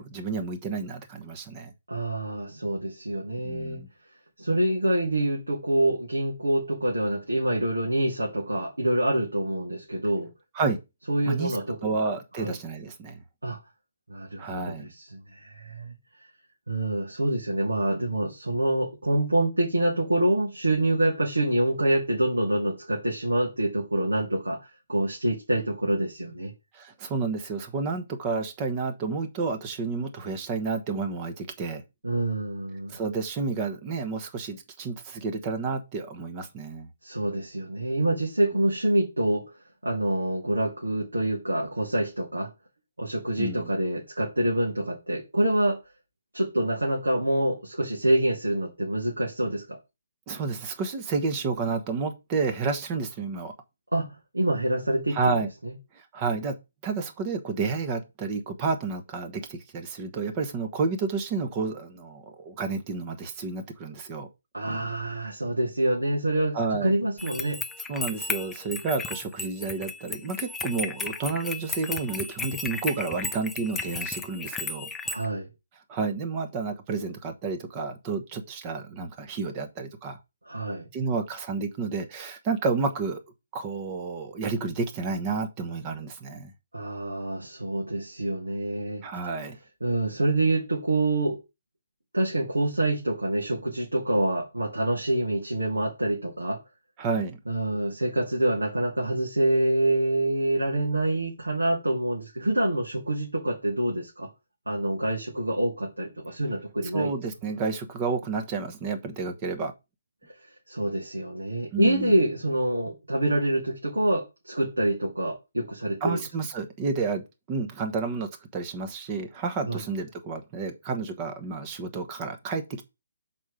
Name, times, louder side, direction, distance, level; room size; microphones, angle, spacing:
voice 1, 0.0-1.7 3.4-3.9 10.5-10.8 11.2-11.6 11.8-13.2 14.4-14.9 26.7-31.8 32.9-36.9 43.4-43.7 50.3-53.5 55.1-55.5 55.9-56.6 56.8-64.3 66.5-66.9 67.9-74.9 75.9-80.2 80.9-83.2 83.5-86.5 89.0-89.6 97.0-97.4 106.9-109.7 111.7-112.2 116.0-122.8, right 4 dB, 25° right, 1.3 m, -30 dB
voice 2, 1.9-3.8 4.4-10.3 11.1-12.0 12.4-12.6 13.4-13.6 14.1-15.9 16.7-26.5 32.0-33.0 37.0-39.5 39.8-42.5 43.0-45.8 46.3-49.8 53.9-55.4 55.6-55.7 64.5-67.6 75.1-75.5 80.5-80.9 86.7-89.0 89.8-91.4 92.1-96.6 97.5-104.3 104.7-107.1 110.7-116.2 119.7-119.8, right 1 dB, 85° right, 2.3 m, -26 dB
sound 1, 67.2-75.3, left 4 dB, 10° left, 0.6 m, -34 dB
6.2 x 4.3 x 5.0 m
figure-of-eight pair, 140°, 0 cm